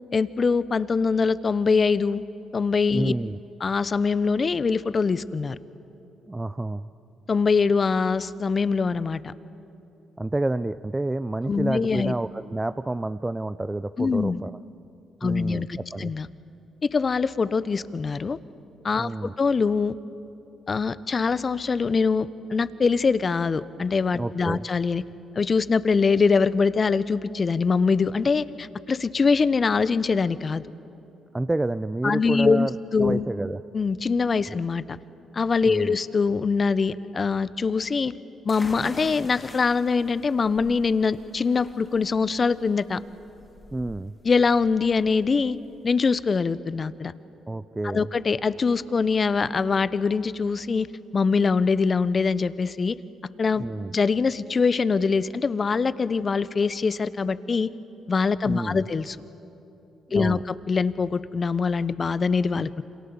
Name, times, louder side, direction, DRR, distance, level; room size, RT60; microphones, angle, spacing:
voice 1, 0.1-2.2 2.5-3.1 3.6-5.6 7.3-9.3 11.5-12.1 14.0-14.4 15.2-16.3 16.9-18.4 18.8-20.0 20.7-25.0 25.3-30.6 32.0-33.3 33.7-35.0 35.3-38.1 38.4-43.0 44.2-45.6 45.8-47.1 47.8-50.9 51.1-53.0 53.4-53.6 53.9-57.7 58.1-59.2 60.1-62.8, left 5 dB, 45° left, 16 dB, 1.0 m, -23 dB
voice 2, 2.9-3.4 6.3-6.9 10.2-14.6 15.2-16.1 19.0-19.3 24.2-24.7 31.3-33.6 34.5-34.6 35.6-36.0 43.7-44.1 47.5-48.1 53.6-53.9 58.4-58.8 60.1-60.4, right 2 dB, 20° right, 13 dB, 0.7 m, -29 dB
sound 1, 38.5-46.0, left 2 dB, 25° left, 3.9 m, -44 dB
29.0 x 27.5 x 7.2 m, 2.9 s
hypercardioid pair, 50°, 0 cm